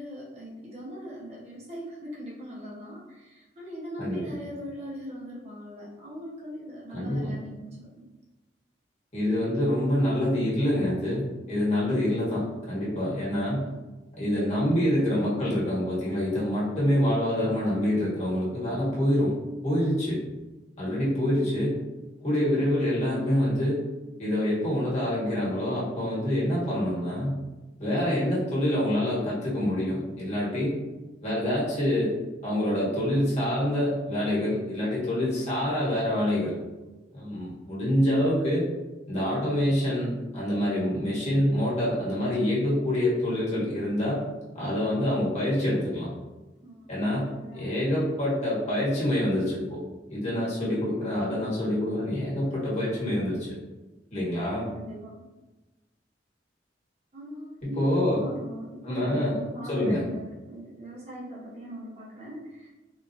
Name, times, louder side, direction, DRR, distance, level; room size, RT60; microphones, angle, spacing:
voice 1, 0.0-8.0 46.6-46.9 47.4-47.7 54.7-55.3 57.1-62.7, equal, 35° right, -6 dB, 0.7 m, -40 dB
voice 2, 4.0-4.3 6.9-7.3 9.1-13.7 14.1-19.3 19.6-20.2 20.8-21.8 22.2-23.8 24.2-27.4 27.8-30.8 31.2-32.1 32.4-36.5 37.1-38.7 39.1-44.2 44.5-46.1 46.9-49.8 50.1-53.5 54.1-54.7 57.6-58.2 58.8-59.3 59.7-60.0, left 1 dB, 40° left, -8 dB, 1.3 m, -26 dB
3.7 x 2.3 x 2.7 m, 1.1 s
head